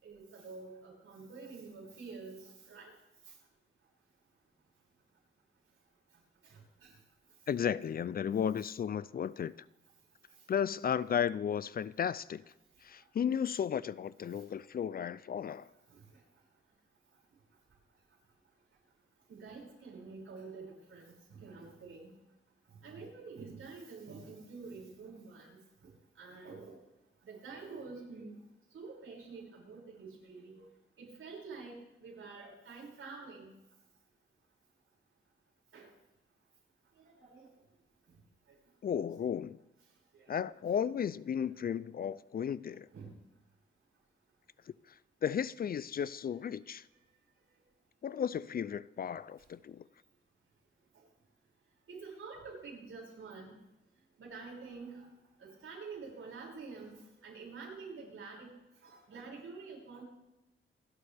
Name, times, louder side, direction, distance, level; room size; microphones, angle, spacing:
voice 1, 0.0-2.9 6.4-6.9 15.9-16.0 19.3-22.1 22.8-25.9 26.2-26.8 27.2-28.4 28.7-30.6 31.0-33.5 35.7-35.9 37.0-37.5 40.1-40.4 41.4-41.5 42.9-43.1 51.9-53.6 54.2-55.1 55.4-58.5 58.8-60.0, right 4 dB, 90° right, 6.2 m, -48 dB
voice 2, 7.5-9.6 10.5-12.4 12.8-15.7 38.8-39.6 40.3-42.9 44.9-45.0 45.2-46.9 48.0-49.8, left 8 dB, 45° left, 0.4 m, -34 dB
27.0 x 11.5 x 3.5 m
wide cardioid pair, 145°, 21 cm